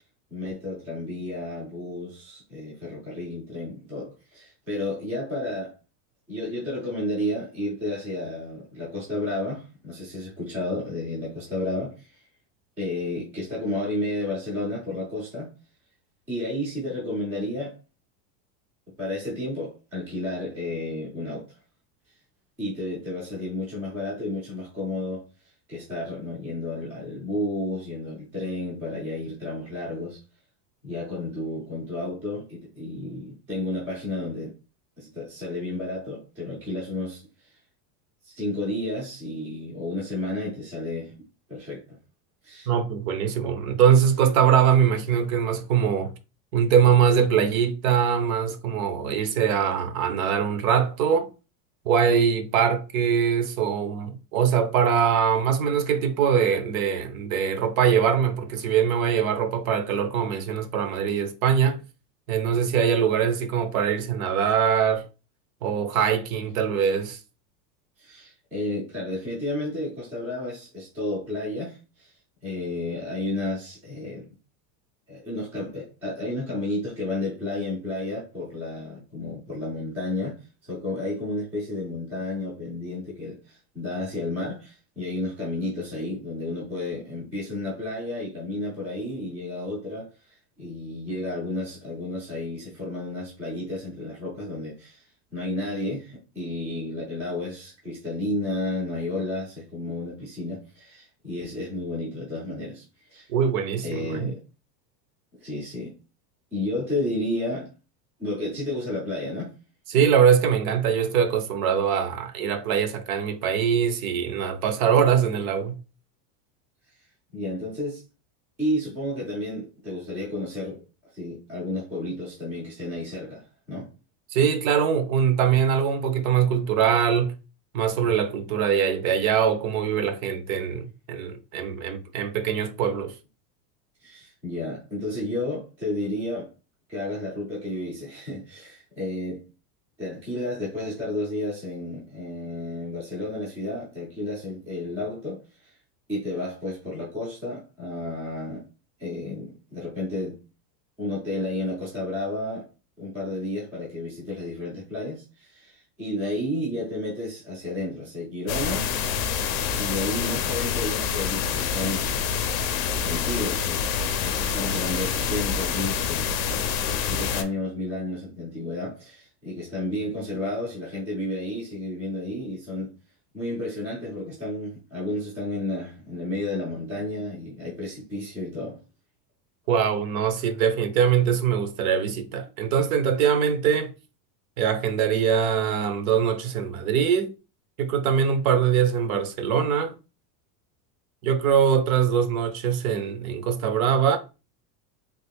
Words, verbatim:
metro, tranvía, bus, eh, ferrocarril, tren, todo. Pero ya para, yo, yo te recomendaría irte hacia la Costa Brava, no sé si has escuchado de la Costa Brava, eh, que está como a hora y media de Barcelona por la costa, y ahí sí te recomendaría para ese tiempo alquilar eh, un auto. Y te, te va a salir mucho más barato y mucho más cómodo que estar, ¿no?, yendo al, al bus, yendo al tren para ya ir tramos largos, ya con tu, con tu auto. Y, y tengo una página donde está, sale bien barato, te lo alquilas unos cinco días y, o una semana y te sale perfecto. No, pues buenísimo. Entonces, Costa Brava me imagino que es más como un tema más de playita, más como irse a, a nadar un rato, o hay parques, o, o sea, para más o menos qué tipo de, de, de ropa llevarme, porque si bien me voy a llevar ropa para el calor, como mencionas, para Madrid y España, eh, no sé si haya lugares así como para irse a nadar, o hiking tal vez. Eh, claro, definitivamente Costa Brava es, es todo playa. Eh, hay unas, eh, unos, cam- eh, hay unos caminitos que van de playa en playa por la, como por la montaña. Son como- hay como una especie de montaña o pendiente que da hacia el mar y hay unos caminitos ahí donde uno puede, empieza en una playa y camina por ahí y llega a otra y llega a algunas, algunos ahí se forman unas playitas entre las rocas donde no hay nadie y la- el agua es cristalina, no hay olas, es como una piscina y es, es muy bonito de todas maneras. Uy, buenísimo, ¿eh? Eh, sí, sí. Y yo te diría, porque sí te gusta la playa, ¿no? Sí, la verdad es que me encanta. Yo estoy acostumbrado a ir a playas acá en mi país y nada, pasar horas en el agua. Y entonces, y supongo que también te gustaría conocer así, algunos pueblitos también que estén ahí cerca, ¿no? Sí, claro, un, un- también algo un poquito más cultural, más sobre la cultura de, ahí- de allá o cómo vive la gente en, en, en, en- en pequeños pueblos. Ya, entonces yo te diría que hagas la ruta que yo hice. Eh, te alquilas, después de estar dos días en, en Barcelona, la ciudad, te alquilas el, el auto y te vas pues por la costa a, eh, de repente un hotel ahí en la Costa Brava un par de días para que visites las diferentes playas y de ahí ya te metes hacia adentro, hacia Girona y de ahí más adentro hay unos pueblitos que son antiguos, pues, estamos hablando de ochocientos, mil años, mil años de antigüedad y que están bien conservados y la gente vive ahí, sigue viviendo ahí y son muy impresionantes porque están, algunos están en la, en el medio de la montaña y hay precipicio y todo. Wow, no, sí, definitivamente eso me gustaría visitar. Entonces, tentativamente, eh, agendaría dos noches en Madrid, yo creo también un par de días en Barcelona, yo creo otras dos noches en, en Costa Brava.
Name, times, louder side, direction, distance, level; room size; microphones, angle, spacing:
voice 1, 0.3-5.7 6.3-12.2 12.8-15.5 16.3-17.8 18.9-21.4 22.6-25.3 25.7-30.2 30.8-34.5 35.0-37.2 38.2-41.1 41.5-41.8 42.4-42.7 68.0-72.1 72.4-74.3 75.1-95.0 95.3-102.8 103.1-103.3 103.8-104.4 105.4-105.9 106.5-107.7 108.2-109.5 117.3-118.0 118.6-120.8 121.1-123.9 134.0-136.5 136.9-139.4 140.0-145.7 146.1-148.6 149.0-150.4 151.0-152.7 153.0-158.9 159.8-162.0 163.0-163.9 164.2-172.9 173.3-178.8, left 1 dB, 5° right, 0.3 m, -32 dB
voice 2, 42.7-46.1 46.5-51.3 51.9-61.8 62.3-65.1 65.6-67.2 103.3-104.3 109.9-115.8 124.3-127.4 127.7-133.1 179.7-183.9 184.6-187.3 187.8-189.9 191.2-194.2, right 8 dB, 60° right, 0.6 m, -22 dB
sound 1, 158.5-167.4, left 7 dB, 60° left, 0.6 m, -27 dB
3.2 x 2.3 x 3.4 m
supercardioid pair, 175°, 50 cm